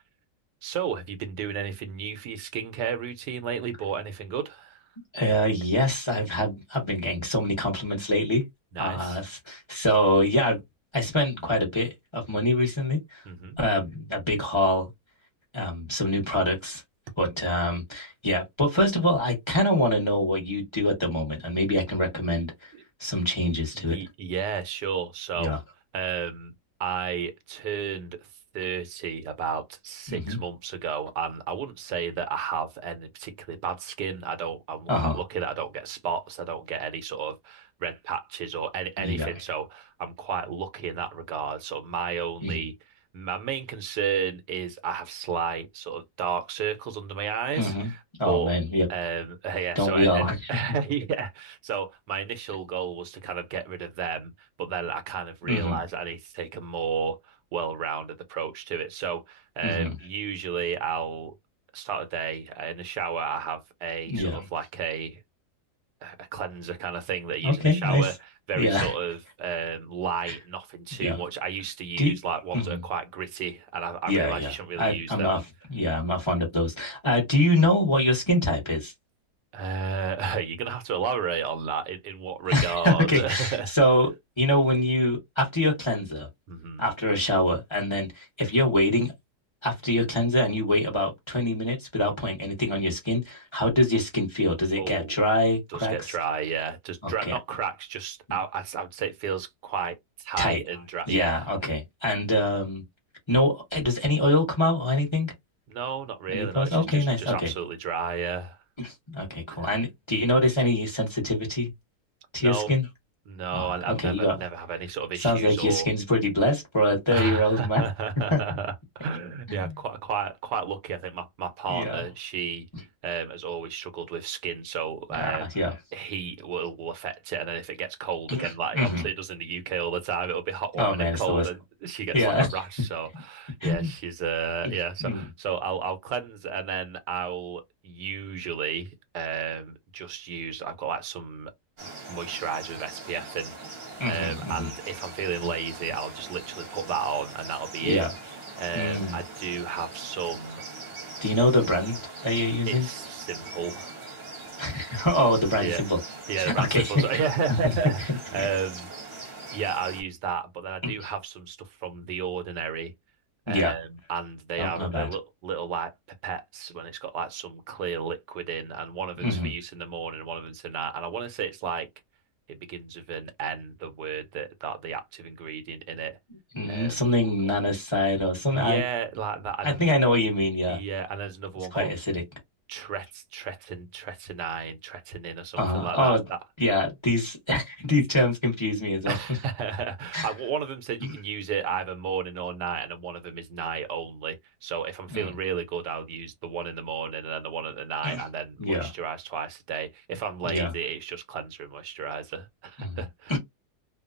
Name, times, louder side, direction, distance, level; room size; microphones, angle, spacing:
voice 1, 0.6-4.8 8.7-9.2 13.3-13.6 22.7-22.8 23.7-25.6 25.9-26.5 26.8-28.3 28.5-42.7 43.1-48.0 48.3-48.5 48.9-61.3 61.7-65.2 66.0-68.1 68.5-75.4 79.5-83.7 86.5-86.8 92.1-92.2 94.8-95.2 95.7-101.5 105.7-108.6 109.6-109.7 112.4-112.7 113.3-115.9 117.1-122.7 123.0-125.5 125.9-141.5 142.1-143.5 144.1-148.1 148.6-150.6 152.7-154.0 155.6-155.8 156.3-158.9 159.5-162.9 163.5-165.9 166.2-171.9 172.5-176.2 176.7-177.0 178.5-179.9 180.7-181.9 182.7-186.4 189.1-203.4, right 7 dB, 85° right, 1.2 m, -32 dB
voice 2, 5.1-8.4 8.8-10.6 10.9-13.2 13.6-14.9 15.5-16.8 17.2-22.7 23.0-24.0 25.4-25.6 30.1-30.4 34.9-35.2 39.0-39.3 42.4-42.6 47.6-47.9 48.2-48.9 49.8-50.3 55.5-55.8 59.6-59.9 64.1-64.4 67.4-68.1 68.5-68.9 70.3-70.4 71.0-71.2 72.0-72.1 72.5-72.8 74.1-74.5 74.8-75.4 75.7-78.9 82.5-84.1 84.4-86.3 86.8-89.1 89.6-96.1 97.0-97.4 100.4-100.6 101.1-102.8 103.3-105.3 106.3-107.5 108.8-111.7 112.3-112.8 113.5-113.7 114.0-114.3 115.1-117.9 118.3-118.4 119.6-119.7 121.7-122.0 125.2-125.7 128.3-129.0 130.8-131.4 132.1-132.5 133.6-133.9 135.0-135.2 144.0-144.7 147.8-148.1 148.7-149.2 151.2-152.0 152.2-152.9 154.6-156.0 156.4-156.9 158.4-158.5 160.8-160.9 163.5-163.7 164.6-165.1 169.2-169.5 176.5-178.8 179.6-180.8 181.7-182.2 185.6-186.2 186.6-189.2 190.1-190.3 191.0-191.1 195.1-195.3 198.0-198.2 198.6-198.9 200.4-200.7 202.8-203.0 203.3-203.4, left 1 dB, 25° left, 0.7 m, -25 dB
Inca Trail Cloud Forest, 141.8-160.0, right 3 dB, 45° right, 0.9 m, -41 dB
2.8 x 2.2 x 2.4 m
omnidirectional pair, 1.8 m